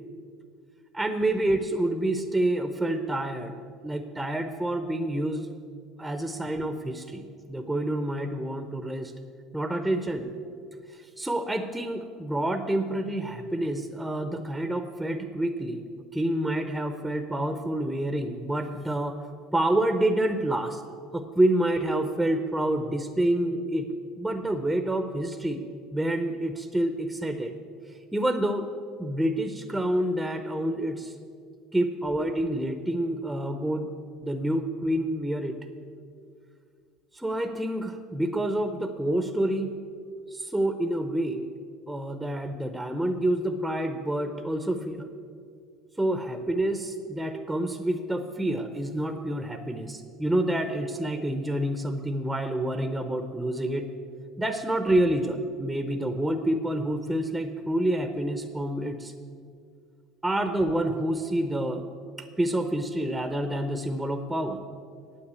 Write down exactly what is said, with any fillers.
And maybe it would be stay felt tired, like tired for being used as a sign of history. The Koinur might want to rest, not attention. So I think broad temporary happiness, uh, the kind of felt quickly. King might have felt powerful wearing, but the power didn't last. A queen might have felt proud displaying it, but the weight of history behind it still excited. Even though British crown that owned its keep avoiding letting uh, go the new queen wear it. So I think because of the core story, so in a way uh, that the diamond gives the pride but also fear. So happiness that comes with the fear is not pure happiness. You know that it's like enjoying something while worrying about losing it. That's not really joy. Maybe the whole people who feels like truly happiness from its are the one who see the piece of history rather than the symbol of power.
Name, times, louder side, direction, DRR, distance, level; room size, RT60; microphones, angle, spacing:
voice 1, 0.9-3.5 3.8-5.5 6.0-7.2 7.5-9.1 9.5-10.3 10.9-15.8 16.1-19.2 19.5-20.8 21.1-23.9 24.2-25.6 25.9-27.5 28.1-28.7 29.0-31.1 31.7-33.9 34.2-35.6 37.1-39.7 40.3-41.4 41.9-45.1 46.0-53.9 54.4-59.1 60.2-61.8 62.4-64.6, right 1 dB, 5° right, 7 dB, 0.7 m, -28 dB
9.0 x 8.6 x 8.2 m, 2.3 s
supercardioid pair, 115°, 0 cm